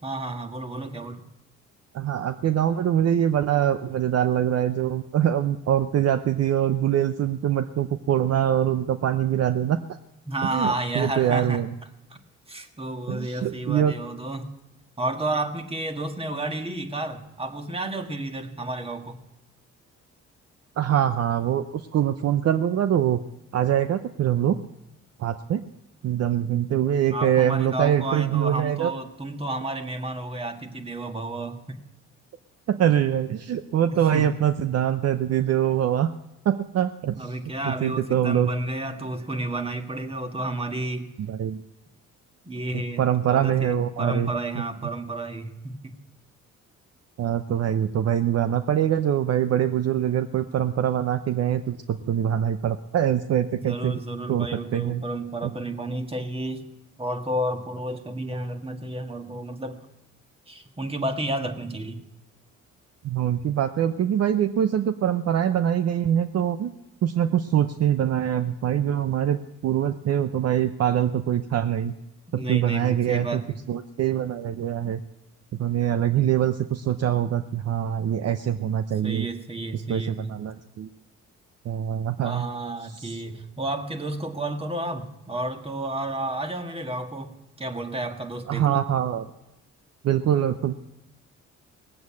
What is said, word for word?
हाँ हाँ हाँ, बोलो बोलो क्या बोलो। हाँ, आपके गांव में तो मुझे ये बड़ा मजेदार लग रहा है, जो औरतें जाती थी और गुलेल से उनके मटकों को फोड़ना और उनका पानी गिरा देना। हाँ हाँ ये तो यार। यार वो वो यार सही बात ये है वो तो। और तो और आपने के दोस्त ने वो गाड़ी ली कार, आप उसमें आ जाओ फिर इधर हमारे गाँव को। हाँ हाँ, वो उसको मैं फोन कर दूंगा तो वो आ जाएगा, तो फिर हम लोग साथ में एकदम घूमते हुए एक आप अ, हम हमारे लोग का गाँव को आए ट्रिप भी तो हो हम तो, जाएगा। तुम तो हमारे मेहमान हो गए, अतिथि देवो भव। अरे भाई, वो तो भाई अपना सिद्धांत है, दीदी देवो भव। अभी क्या, अभी वो इसीलिए तो हम सिद्धांत लोग बन गया तो उसको निभाना ही पड़ेगा, वो तो हमारी भाई ये है परंपरा में है सदस्य, वो हमारे। परंपरा है, हाँ परंपरा है। हाँ तो भाई, वो तो भाई निभाना पड़ेगा, जो भाई बड़े बुजुर्ग अगर कोई परंपरा बना के गए हैं तो उसको तो निभाना ही पड़ता है, उसको ऐसे कैसे जरूर जरूर छोड़ भाई, वो सकते तो हैं। परंपरा तो निभानी ही चाहिए। और तो और पूर्वज का भी ध्यान रखना चाहिए हमारे को, मतलब उनकी बातें याद रखनी चाहिए। हाँ, उनकी बातें, क्योंकि भाई देखो ये सब जो परंपराएं बनाई गई हैं तो कुछ ना कुछ सोच के ही बनाया है भाई। जो हमारे पूर्वज थे वो तो भाई पागल तो कोई था नहीं, सब कुछ नहीं नहीं बनाया भाई गया सही है तो बात कुछ है। सोच के ही बनाया गया है। उन्होंने अलग ही लेवल से कुछ सोचा होगा कि हाँ ये ऐसे होना सही चाहिए, है सही है इसको सही है ऐसे भाई। बनाना चाहिए। हाँ, हाँ ठीक, वो आपके दोस्त को कॉल करो आप, और तो आ, आ जाओ मेरे गांव को। क्या बोलता है आपका दोस्त, देख लो। हाँ हाँ, बिल्कुल। तो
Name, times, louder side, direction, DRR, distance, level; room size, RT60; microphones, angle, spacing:
voice 1, 0.0-1.2 10.2-11.7 12.1-12.2 12.5-14.5 15.0-19.2 27.1-31.8 33.9-34.4 37.1-41.1 42.4-46.0 53.5-56.7 57.0-59.9 60.5-62.0 72.3-73.6 79.0-80.4 82.2-88.8, right 1 dB, 20° right, 6 dB, 1.7 m, -31 dB
voice 2, 1.9-9.8 10.5-11.7 13.1-13.9 20.8-23.2 23.5-24.6 25.2-25.6 26.0-28.9 32.7-36.1 36.5-37.3 37.6-38.5 41.3-41.6 42.7-44.3 47.2-54.0 54.3-55.0 55.4-55.5 63.0-66.7 67.0-71.9 72.3-73.4 73.7-75.0 75.5-79.3 79.7-80.9 81.6-82.5 82.9-83.2 88.5-89.3 90.0-90.7, right 10 dB, 55° right, 11 dB, 0.7 m, -24 dB
19.0 x 7.9 x 8.4 m, 0.93 s
cardioid pair, 90°, 30 cm